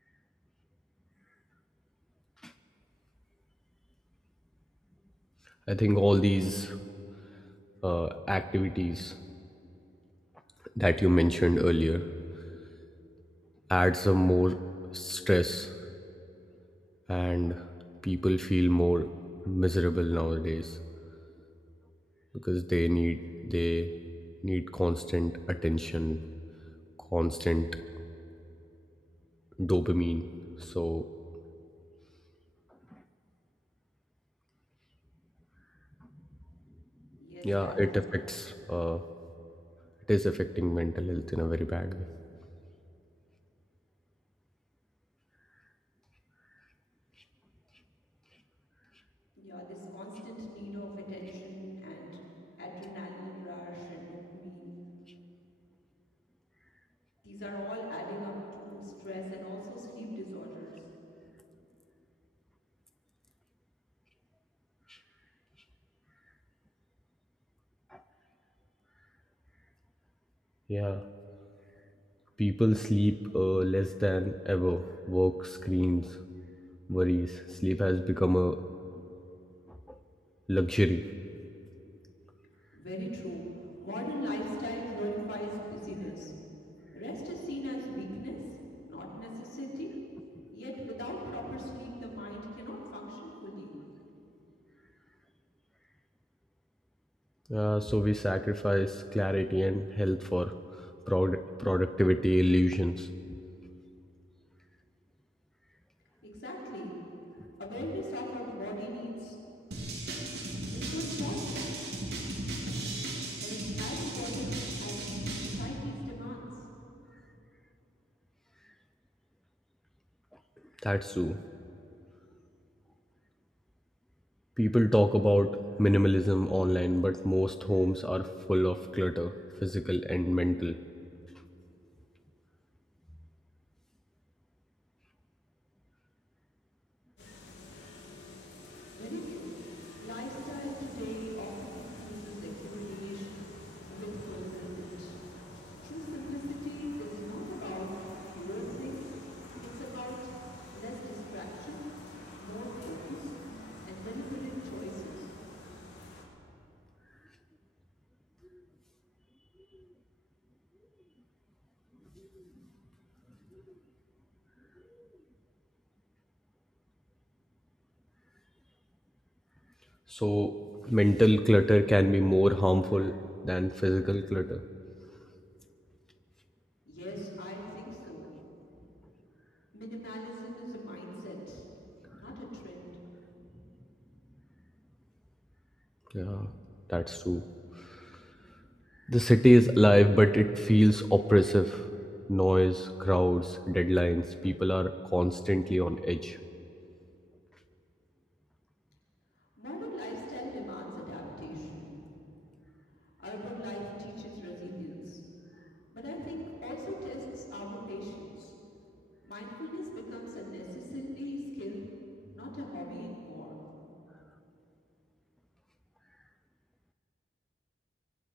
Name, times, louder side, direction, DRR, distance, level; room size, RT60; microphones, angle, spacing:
voice 1, 5.7-6.8 7.8-9.2 10.8-12.2 13.7-14.6 14.9-15.7 17.1-17.7 18.0-19.1 19.4-20.8 22.3-23.9 24.4-26.2 27.1-27.7 29.6-30.3 30.6-31.1 37.4-39.0 40.1-42.1 67.9-68.0 70.7-71.0 72.4-76.2 76.9-78.6 79.9-80.0 80.5-81.1 97.5-100.5 101.1-103.3 120.8-121.4 124.6-129.3 129.6-130.8 158.5-158.6 170.1-170.6 170.8-173.2 173.4-174.6 186.1-186.5 186.9-187.5 187.7-188.2 189.1-191.9 192.3-196.4, equal, 5° left, 8 dB, 0.4 m, -27 dB
voice 2, 37.2-37.8 49.4-52.2 52.6-54.7 57.2-60.8 82.7-86.3 86.9-88.4 88.8-89.9 90.5-93.7 106.2-106.9 107.6-109.4 110.7-111.8 113.4-114.5 114.8-116.5 138.9-139.5 140.0-143.5 143.9-145.2 145.8-149.0 149.7-150.3 150.7-151.8 152.3-153.4 153.9-155.3 176.8-178.3 179.7-181.7 182.1-183.0 199.4-201.9 203.2-205.2 205.9-208.5 209.2-211.8 212.3-213.6, equal, 70° left, -4 dB, 5.1 m, -40 dB
sound 1, 109.7-115.6, right 1 dB, 65° right, 3.8 m, -36 dB
sound 2, 137.2-156.2, left 2 dB, 85° left, 4.0 m, -49 dB
24.0 x 24.0 x 5.1 m, 2.9 s
head